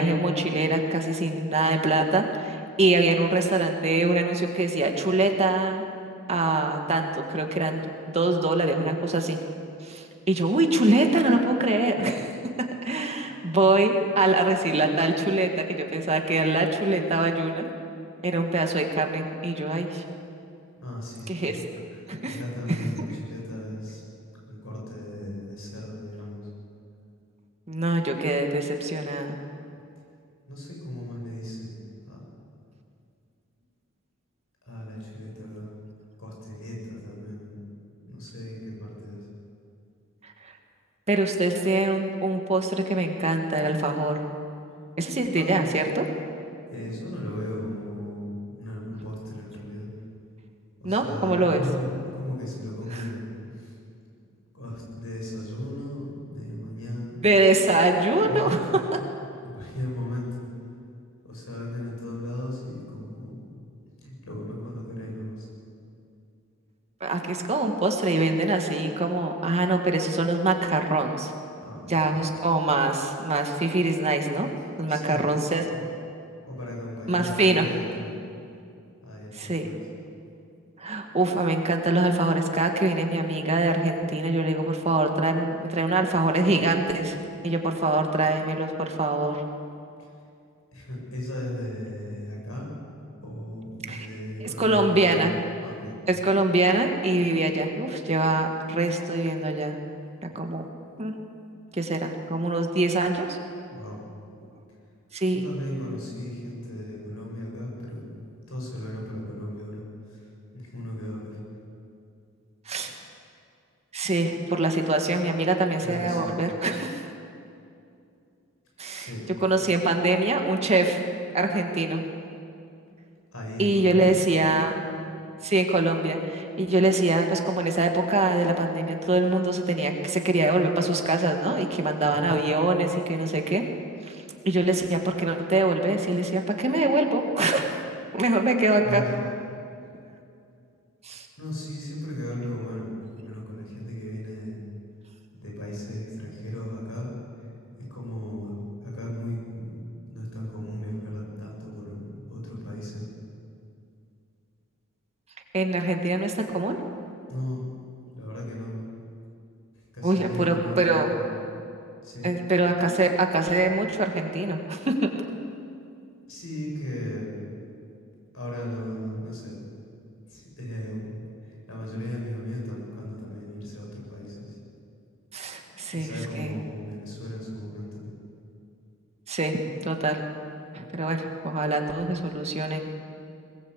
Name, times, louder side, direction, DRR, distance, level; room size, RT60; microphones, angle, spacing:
voice 1, 0.0-5.8 6.3-9.4 9.8-12.3 12.8-17.7 18.2-20.0 21.3-21.6 22.1-22.4 22.7-23.1 27.7-29.4 41.1-44.2 45.0-46.0 50.8-51.6 52.9-53.0 57.2-58.6 67.0-71.3 71.9-74.5 74.8-75.6 77.1-77.7 79.4-79.7 80.8-87.2 87.4-89.4 93.9-94.1 94.6-95.3 96.1-99.8 100.2-100.7 101.0-101.1 101.7-103.4 105.1-105.5 112.7-112.9 113.9-117.0 118.8-119.1 119.4-121.0 121.3-122.0 123.6-124.8 125.4-133.6 134.1-137.7 138.1-139.0 141.0-141.3 155.5-156.8 160.0-161.2 162.2-165.1 175.3-176.5 179.3-180.2 180.7-182.8, right 2 dB, 30° right, 4 dB, 1.9 m, -24 dB
voice 2, 20.8-24.0 24.5-26.4 30.5-31.8 32.1-32.2 34.7-35.7 36.2-37.6 38.0-39.3 45.3-45.7 46.7-49.9 50.8-51.9 52.1-53.8 54.5-57.2 58.2-58.8 59.4-60.5 61.2-63.4 64.0-65.5 71.6-72.2 74.9-75.2 75.7-75.8 76.5-78.2 79.0-79.8 90.0-90.1 90.7-92.7 93.2-95.2 95.6-96.0 103.7-104.0 105.3-108.1 108.5-109.8 110.1-110.3 110.5-111.4 115.8-116.3 118.9-119.3 123.3-124.2 132.1-132.4 138.8-139.2 141.4-144.6 145.4-147.1 147.9-148.5 148.8-153.0 157.3-157.6 158.1-158.8 159.8-161.3 162.0-162.3 166.3-167.3 168.3-169.6 170.3-171.1 171.4-174.6 175.9-178.1, left 1 dB, 80° left, -1 dB, 7.2 m, -36 dB
21.0 x 20.0 x 8.2 m, 2.5 s
head